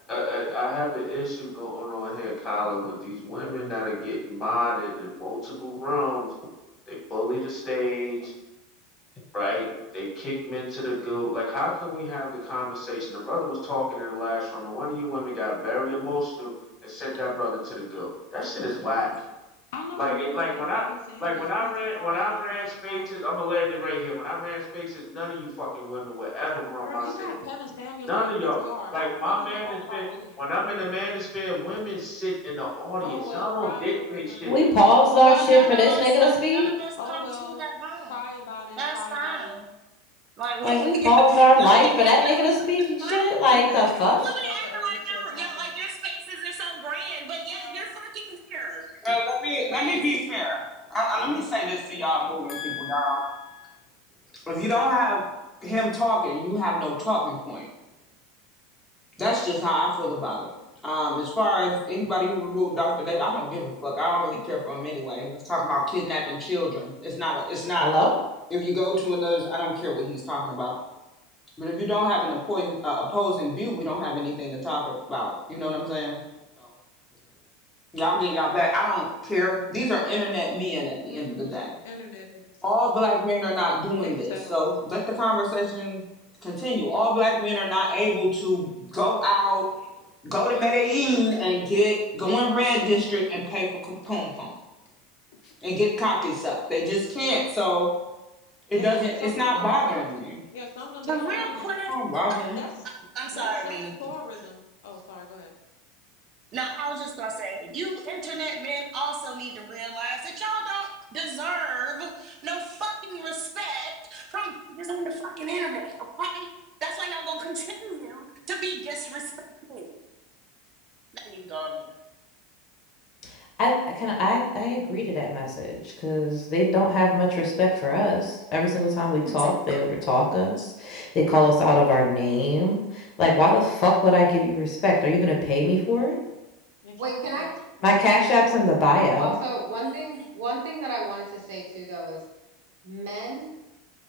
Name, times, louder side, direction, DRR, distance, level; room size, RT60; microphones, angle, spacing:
voice 1, 0.1-6.3 6.9-8.3 9.3-9.6 9.9-16.5 16.8-19.1 20.0-20.8 21.2-27.3 28.0-28.6 28.9-30.0 30.4-34.9, left 2 dB, 30° left, -4 dB, 1.3 m, -29 dB
voice 2, 19.7-23.3 26.8-28.3 28.6-30.4 33.0-34.4 37.0-37.6 38.1-39.5 43.5-45.6 81.1-82.4 83.9-84.6 98.8-100.2 100.5-101.7 102.5-102.7 103.3-105.5 136.8-137.4 137.8-138.1, left 4 dB, 75° left, 3 dB, 0.3 m, -38 dB
voice 3, 34.4-36.7 40.6-44.2 52.5-53.0 67.8-68.1 123.6-136.2 137.8-139.3, left 1 dB, 45° left, -1 dB, 0.7 m, -21 dB
voice 4, 35.2-38.2 38.8-39.7 40.4-42.7 42.9-43.2 43.5-43.6 43.9-48.8 49.7-50.3 101.1-101.9 102.3-102.5 103.1-104.1 106.5-116.5 116.8-119.3 119.7-119.9 121.2-121.9 129.2-129.9, right 3 dB, 45° right, 1 dB, 0.5 m, -32 dB
voice 5, 49.0-50.6 50.9-53.2 54.5-55.2 55.6-57.7 59.2-60.5 60.8-67.9 68.5-70.7 71.6-76.2 76.6-76.7 77.9-81.7 82.6-86.0 86.4-89.7 90.2-94.5 95.6-97.9 98.7-100.4 101.9-102.6, left 1 dB, 10° left, -5 dB, 1.0 m, -26 dB
voice 6, 137.0-137.5 139.2-142.2 142.8-143.5, right 2 dB, 75° right, -2 dB, 0.7 m, -32 dB
2.3 x 2.0 x 3.2 m, 0.98 s
hypercardioid pair, 90°, 0 cm